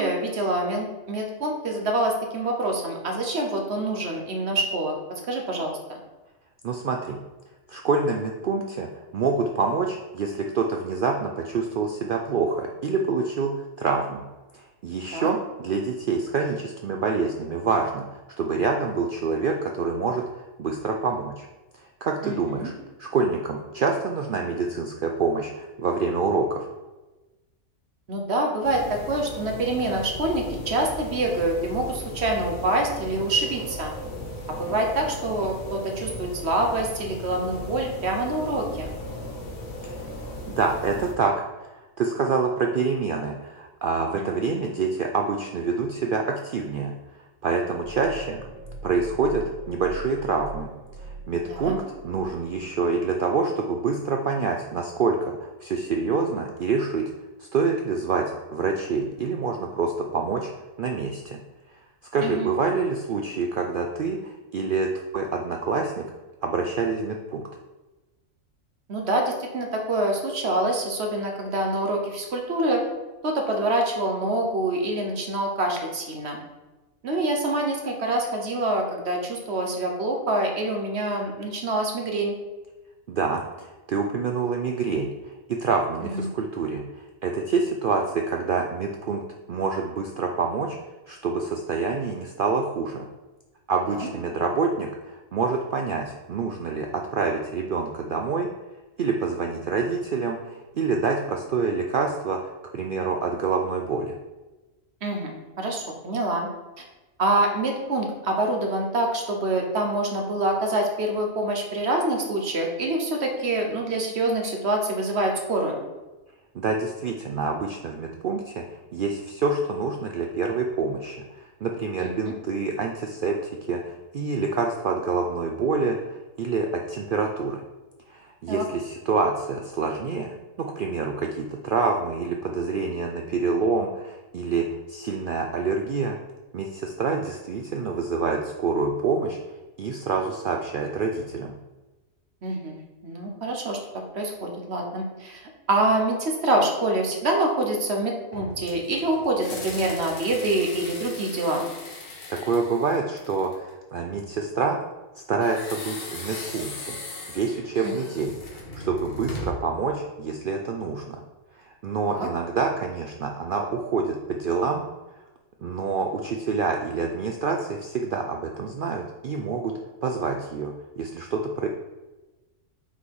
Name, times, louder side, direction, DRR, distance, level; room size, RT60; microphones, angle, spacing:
voice 1, 0.0-5.8 15.1-15.3 22.2-22.7 28.1-33.9 34.5-38.9 44.4-44.5 51.5-51.8 62.2-62.5 68.9-72.8 73.2-76.4 77.0-82.4 86.0-86.3 94.0-94.1 105.0-106.5 106.8-106.9 107.2-115.8 122.0-122.3 128.5-128.6 142.4-145.4 145.7-151.6 157.8-157.9 162.1-162.3, right 2 dB, 55° right, 2 dB, 1.2 m, -26 dB
voice 2, 6.6-7.2 7.7-14.2 14.5-18.1 18.4-21.5 21.8-22.7 23.0-26.7 39.8-40.1 40.5-41.3 41.6-41.7 42.0-46.9 47.4-48.4 48.8-50.7 51.0-57.1 57.4-60.5 60.8-61.4 62.1-66.1 66.4-67.5 83.1-85.1 85.5-86.8 87.2-89.2 89.5-90.8 91.1-93.1 93.7-98.5 99.0-104.2 116.5-127.6 128.1-136.2 136.5-139.4 139.8-141.6 152.3-154.8 155.3-157.0 157.3-158.3 158.7-161.2 161.6-164.8 165.6-169.7 170.0-171.7, right 4 dB, 70° right, 2 dB, 0.5 m, -27 dB
sound 1, 28.6-41.1, left 1 dB, 85° left, 1.4 m, -36 dB
sound 2, 47.8-52.7 53.0-53.1, right 2 dB, 30° left, 1.7 m, -41 dB
sound 3, 148.3-153.7 155.4-159.8, left 2 dB, 50° left, 1.1 m, -38 dB
5.5 x 4.0 x 4.7 m, 1.1 s
omnidirectional pair, 1.4 m